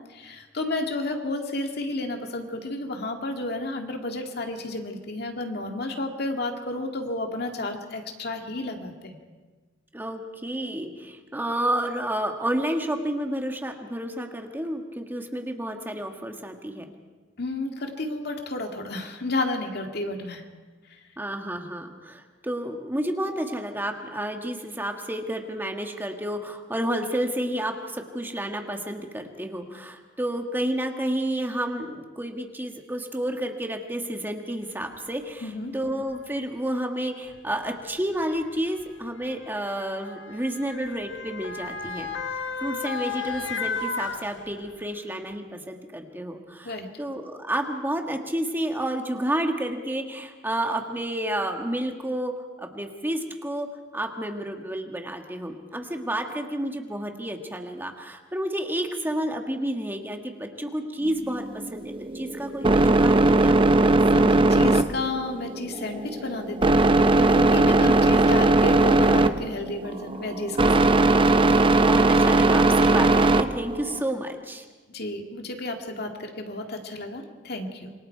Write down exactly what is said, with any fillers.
तो मैं जो है होलसेल से ही लेना पसंद करती हूँ, क्योंकि वहाँ पर जो है ना अंडर बजट सारी चीज़ें मिलती हैं। अगर नॉर्मल शॉप पे बात करूँ तो वो अपना चार्ज एक्स्ट्रा ही लगाते हैं। ओके। और अ, ऑनलाइन शॉपिंग में भरोसा भरोसा करते हो? क्योंकि उसमें भी बहुत सारे ऑफ़र्स आती है। उम, करती हूँ बट थोड़ा-थोड़ा ज़्यादा नहीं करती बट मैं। अ, हाँ, हाँ। तो मुझे बहुत अच्छा लगा आप अ, जिस हिसाब से घर पे मैनेज करते हो और होलसेल से ही आप सब कुछ लाना पसंद करते हो। तो कहीं न कहीं हम कोई भी चीज़ को स्टोर करके रखते हैं सीज़न के हिसाब से, हुँ, हुँ। तो फिर वो हमें अ, अच्छी वाली चीज़ हमें अ, रीज़नेबल रेट पे मिल जाती है। फ्रूट्स एंड वेजिटेबल सीज़न के हिसाब से आप डेली फ्रेश लाना ही पसंद करते हो। राइट। तो आप बहुत अच्छे से और जुगाड़ करके अ, अपने अ, मील को, अपने फ़ीस्ट को आप मेमोरेबल बनाते हो। आपसे बात करके मुझे बहुत ही अच्छा लगा। पर मुझे एक सवाल अभी भी रह गया कि बच्चों को चीज़ बहुत पसंद है, तो चीज़ का कोई जुगाड़ है क्या आपके पास? चीज़ का मैं चीज़ सैंडविच बना देती हूँ कभी-कभी, घी में कम चीज़ डाल के वो बना देती हूँ हेल्दी वर्ज़न वेजीज़ के साथ। बहुत अच्छा लगा आपसे बात करके। Thank you so much. जी, मुझे भी आपसे बात करके बहुत अच्छा लगा। Thank you.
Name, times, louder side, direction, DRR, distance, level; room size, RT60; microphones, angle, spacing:
voice 1, 0.1-9.1 17.4-20.4 35.4-35.7 46.6-46.9 64.1-70.9 74.9-77.9, left 2 dB, 60° left, 3 dB, 2.2 m, -31 dB
voice 2, 9.9-16.9 21.2-42.1 42.6-52.3 52.6-53.7 53.9-63.9 71.4-74.6, right 1 dB, 10° right, 3 dB, 1.6 m, -30 dB
Motor vehicle (road) / Siren, 34.9-35.0 36.0-36.2 37.3-44.9 45.3-45.4, left 5 dB, 85° left, 1.3 m, -34 dB
sound 1, 61.0-74.0, right 2 dB, 30° right, 0.7 m, -19 dB
27.0 x 24.0 x 4.6 m, 1.3 s
head